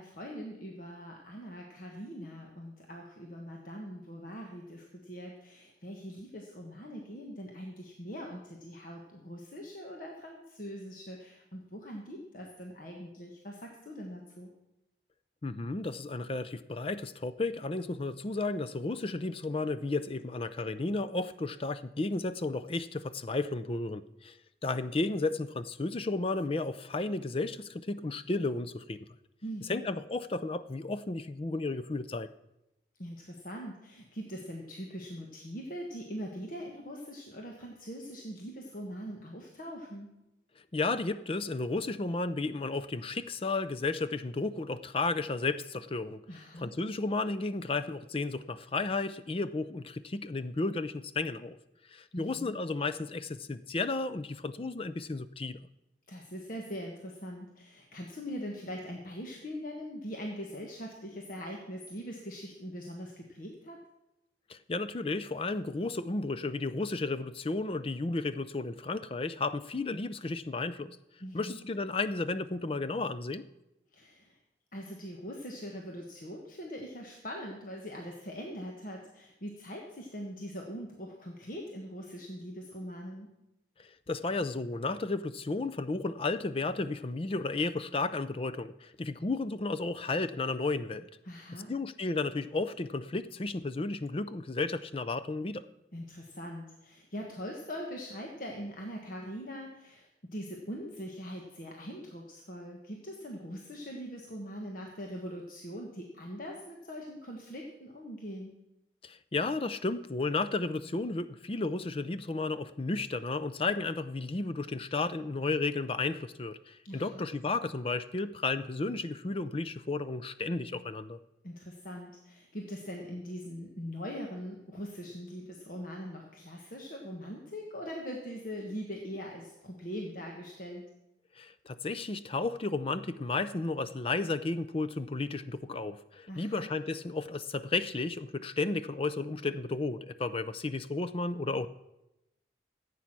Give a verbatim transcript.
Freundin über Anna Karenina und auch über Madame Bovary diskutiert. Welche Liebesromane gehen denn eigentlich mehr unter die Haut? Russische oder französische? Und woran liegt das denn eigentlich? Was sagst du denn dazu? Mhm, das ist ein relativ breites Topic. Allerdings muss man dazu sagen, dass russische Liebesromane wie jetzt eben Anna Karenina oft durch starke Gegensätze und auch echte Verzweiflung berühren. Dahingegen setzen französische Romane mehr auf feine Gesellschaftskritik und stille Unzufriedenheit. Es hängt Mhm. einfach oft davon ab, wie offen die Figuren ihre Gefühle zeigen. Interessant. Gibt es denn typische Motive, die immer wieder in russischen oder französischen Liebesromanen auftauchen? Ja, die gibt es. In russischen Romanen begegnet man oft dem Schicksal, gesellschaftlichem Druck und auch tragischer Selbstzerstörung. Aha. Französische Romane hingegen greifen auch Sehnsucht nach Freiheit, Ehebruch und Kritik an den bürgerlichen Zwängen auf. Die Russen sind Mhm. also meistens existenzieller und die Franzosen ein bisschen subtiler. Das ist ja sehr interessant. Kannst du mir denn vielleicht ein Beispiel nennen, wie ein gesellschaftliches Ereignis Liebesgeschichten besonders geprägt hat? Ja, natürlich, vor allem große Umbrüche wie die russische Revolution oder die Juli-Revolution in Frankreich haben viele Liebesgeschichten beeinflusst. Möchtest du dir Mhm. dann einen dieser Wendepunkte mal genauer ansehen? Also die russische Revolution finde ich ja spannend, weil sie alles verändert hat. Wie zeigt sich denn dieser Umbruch konkret in russischen Liebesromanen? Das war ja so, nach der Revolution verloren alte Werte wie Familie oder Ehre stark an Bedeutung. Die Figuren suchen also auch Halt in einer neuen Welt. Beziehungen Aha, spiegeln dann natürlich oft den Konflikt zwischen persönlichem Glück und gesellschaftlichen Erwartungen wider. interessant. Ja, Tolstoi beschreibt ja in Anna Karina diese Unsicherheit sehr eindrucksvoll. Gibt es denn russische Liebesromane nach der Revolution, die anders mit solchen Konflikten umgehen? Ja, das stimmt wohl. Nach der Revolution wirken viele russische Liebesromane oft nüchterner und zeigen einfach, wie Liebe durch den Staat in neue Regeln beeinflusst wird. In Doktor Aha. Chivago zum Beispiel prallen persönliche Gefühle und politische Forderungen ständig aufeinander. Interessant. Gibt es denn in diesen neueren russischen Liebesromanen noch klassische Romantik oder wird diese Liebe eher als Problem dargestellt? Tatsächlich taucht die Romantik meistens nur als leiser Gegenpol zum politischen Druck auf. Liebe Aha, erscheint deswegen oft als zerbrechlich und wird ständig von äußeren Umständen bedroht, etwa bei Wassilis Großmann oder auch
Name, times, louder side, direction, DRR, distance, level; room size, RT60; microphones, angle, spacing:
voice 1, 0.0-14.5 29.4-29.8 33.0-40.1 46.3-46.7 52.1-52.6 56.1-63.8 71.2-71.6 73.9-74.4 74.7-83.3 91.2-91.7 95.9-108.5 116.8-117.2 121.4-130.8 136.3-136.7, equal, 50° left, 0 dB, 1.4 m, -42 dB
voice 2, 15.4-24.4 24.6-29.0 29.7-32.3 40.7-51.6 51.9-55.6 64.5-71.0 71.3-73.5 83.8-91.1 91.7-95.7 109.0-121.2 131.4-141.7, left 3 dB, 30° left, 12 dB, 0.5 m, -33 dB
14.5 x 8.4 x 6.1 m, 0.91 s
head